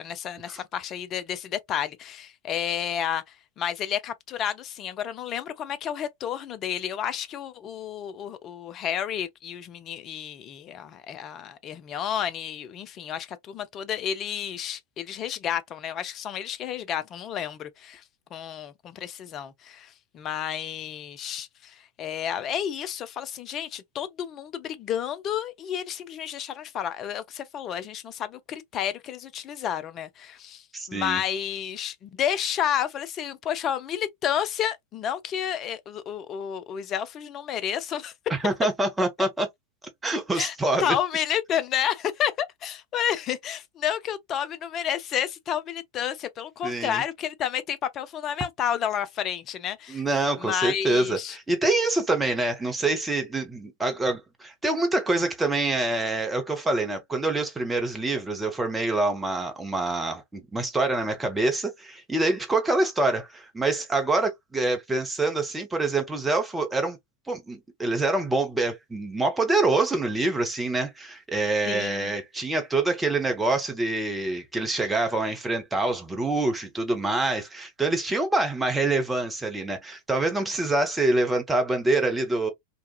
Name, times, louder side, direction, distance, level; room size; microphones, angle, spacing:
voice 1, 0.0-3.2 3.6-18.0 18.3-38.1 40.3-40.5 40.8-50.0 50.4-51.4 71.7-72.1, left 9 dB, 30° left, 0.4 m, -31 dB
voice 2, 30.7-31.2 38.3-39.5 40.0-40.9 46.6-47.0 49.9-67.0 67.3-82.5, right 2 dB, 10° right, 0.7 m, -26 dB
2.8 x 2.3 x 2.2 m
figure-of-eight pair, 90°, 0 cm